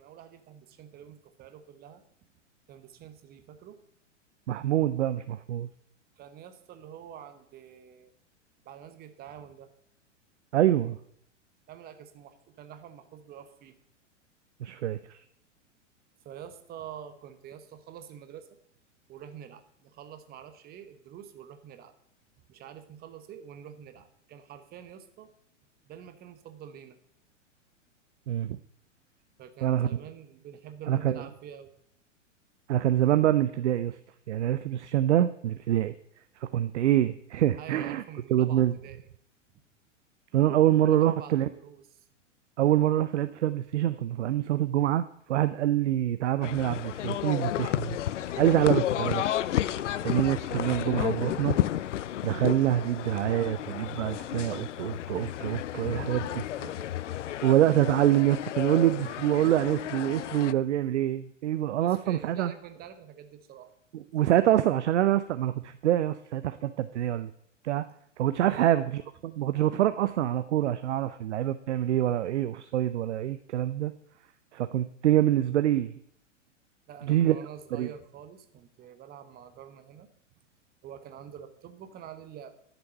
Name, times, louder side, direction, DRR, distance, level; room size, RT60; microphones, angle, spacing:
voice 1, 0.0-2.0 2.7-3.8 6.2-8.1 8.6-9.7 11.7-13.8 16.2-18.5 19.1-21.9 22.5-25.3 25.8-27.0 29.4-31.7 37.6-39.0 40.9-42.1 55.8-56.9 61.7-63.7 68.4-68.8 76.9-80.1 80.8-82.5, right 9 dB, 25° right, 10 dB, 1.1 m, -47 dB
voice 2, 4.5-5.7 10.5-11.0 14.6-15.2 28.3-28.6 29.6-30.0 30.9-31.2 32.7-34.0 34.3-35.9 36.4-38.0 38.3-38.7 40.3-41.5 42.6-48.0 48.4-49.2 49.7-51.6 52.2-56.4 57.4-62.5 63.9-67.3 67.6-67.9 68.2-73.9 74.5-75.9 77.0-77.4 77.7-77.9, right 12 dB, 65° right, 12 dB, 0.6 m, -25 dB
sound 1, 46.4-60.5, left 12 dB, 70° left, 0.5 m, -32 dB
11.0 x 6.9 x 5.6 m, 0.70 s
figure-of-eight pair, 105°, 38 cm